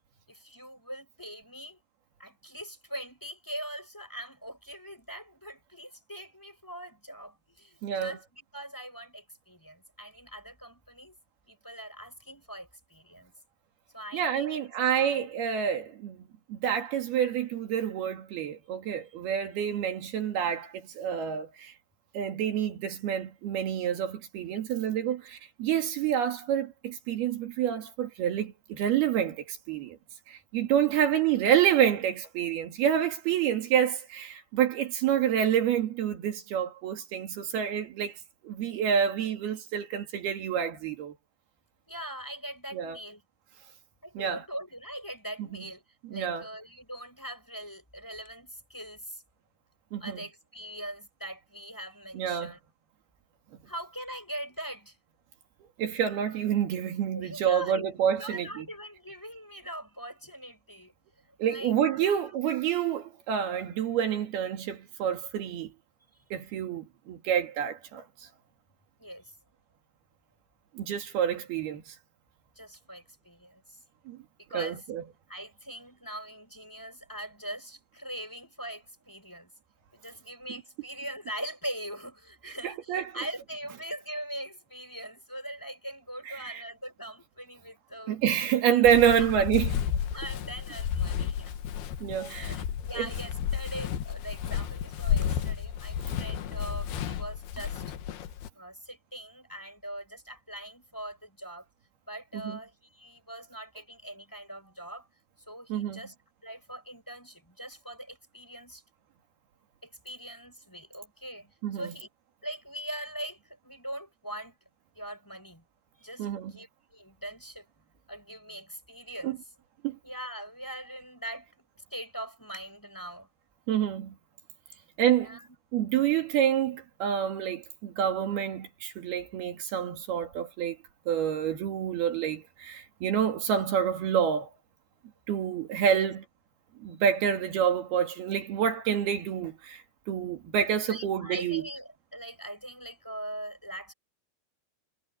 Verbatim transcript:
If you will pay me at least twenty k also, I'm okay with that, but please take me for a job, Yeah. just because I want experience. And in other companies, people are asking for experience. So I Yeah, I need mean, I experience. uh, that is where they do their wordplay. Okay, where they mention that it's uh, uh, they need this man- many years of experience, and then they go, "Yes, we asked for experience, but we asked for rele- relevant experience. You don't have any relevant experience. You have experience, yes, but it's not relevant to this job posting. So, sir, it- like we uh, we will still consider you at zero." Yeah, I get that Yeah, mail. I told, yeah. told you, I get that Mhm. mail. Like, Yeah. uh, you don't have rel- relevant skills or the Mhm. experience that we have Yeah. mentioned. How can I get that? If you're not even giving me the job Yeah, or the you are not opportunity. even giving me the opportunity. Like, Like, would you would you uh, do an internship for free if you get that chance, yes, just for experience? just for experience. Because Okay. I think now engineers are just craving for experience. You just give me experience, I'll pay you. I'll pay you. Please give me experience so that I can go to another company with a And then earn money. and then earn money. Yeah. Yeah. Yeah, It's yesterday, uh, the example is for yesterday. My friend, uh, he was just uh, sitting and uh, just applying for the jobs, but uh, he was not getting any kind of job. So he Mhm. just applied for internship just for the experienced experience way. Okay, so Mhm. he, like, we are like, we don't want your money, just Mhm. give me internship or give me experience. Yeah, we are in that state of mind now. Mhm. And Yeah. do you think um like government should like make some sort of like uh, rule or like you know some sort of law to help better the job opportunity? Like what can they do to better like support the I youth? think like I think like uh, lakhs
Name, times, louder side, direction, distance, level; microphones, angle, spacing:
voice 1, 0.3-1.8 2.2-11.2 11.5-13.3 13.9-14.6 15.0-15.3 25.1-25.2 30.9-31.1 41.9-43.2 44.0-45.8 46.1-49.2 50.0-52.6 53.7-55.0 57.1-60.9 61.4-62.2 69.0-69.3 72.6-73.6 74.4-74.8 75.3-79.5 79.9-88.2 88.5-88.6 89.2-89.3 90.1-91.5 92.2-97.8 98.5-101.7 102.1-105.1 105.5-106.1 106.4-108.8 109.8-112.1 112.4-114.6 115.0-115.6 116.0-117.7 118.1-119.3 120.0-121.5 121.9-123.3 125.2-125.5 135.9-136.1 140.9-143.9, right 1 dB, 5° left, 5.7 m, -41 dB
voice 2, 7.8-8.1 14.1-16.2 16.5-21.7 22.1-30.0 30.3-38.2 38.4-41.2 42.7-43.0 44.2-44.4 46.1-46.4 49.9-50.2 52.1-52.5 55.8-58.7 61.4-65.7 66.3-68.0 70.8-71.9 74.1-74.2 74.5-75.0 82.6-83.1 86.3-86.6 88.1-89.8 92.0-92.6 92.9-93.1 102.4-102.6 105.7-106.0 111.6-111.9 116.2-116.5 119.2-119.4 119.8-120.0 123.7-124.2 125.0-125.4 125.7-130.8 131.1-134.5 135.3-136.2 136.8-141.6, right 9 dB, 75° right, 4.1 m, -28 dB
Walk footsteps, 88.8-98.5, left 8 dB, 75° left, 3.4 m, -32 dB
omnidirectional pair, 4.5 m